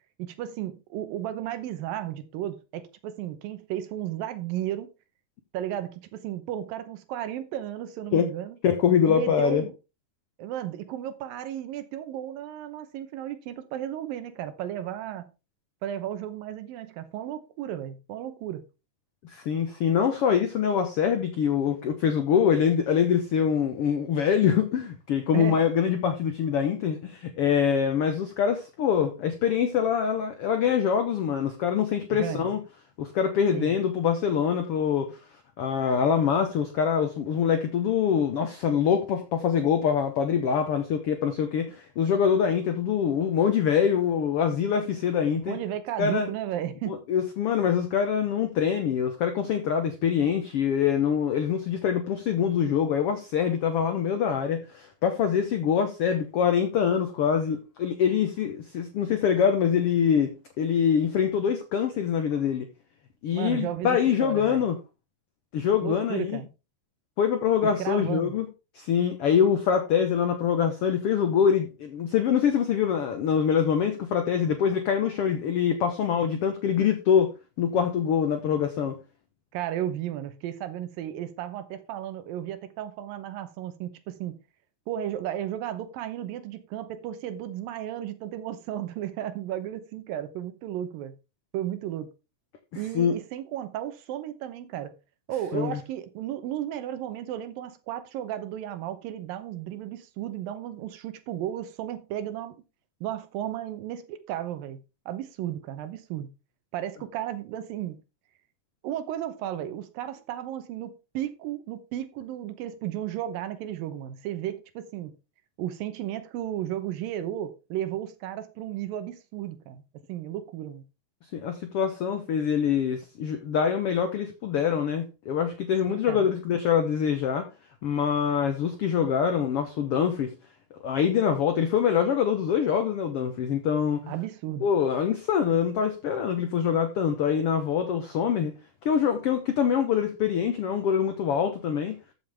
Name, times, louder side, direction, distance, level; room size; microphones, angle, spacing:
voice 1, 0.2-4.9 5.5-8.6 9.1-9.7 10.4-15.3 15.8-18.6 25.3-25.6 32.1-32.5 33.5-33.7 45.4-47.0 63.3-64.6 65.8-66.5 67.6-68.3 79.5-84.4 84.9-91.1 91.5-92.1 92.7-94.9 95.3-102.6 103.0-106.3 106.7-108.0 108.8-115.1 115.6-119.8 120.1-120.8 125.8-126.3 134.1-134.7, right 11 dB, 85° right, 2.7 m, -34 dB
voice 2, 8.6-9.6 19.2-32.6 33.0-35.2 35.6-45.6 46.0-46.3 46.9-62.7 63.2-64.7 65.5-66.4 67.2-68.5 68.7-77.3 77.6-79.0 92.7-93.1 95.5-95.8 121.3-127.5 127.8-130.3 130.8-134.1 134.6-142.0, left 8 dB, 75° left, 1.3 m, -24 dB
14.0 x 7.2 x 3.5 m
omnidirectional pair, 4.0 m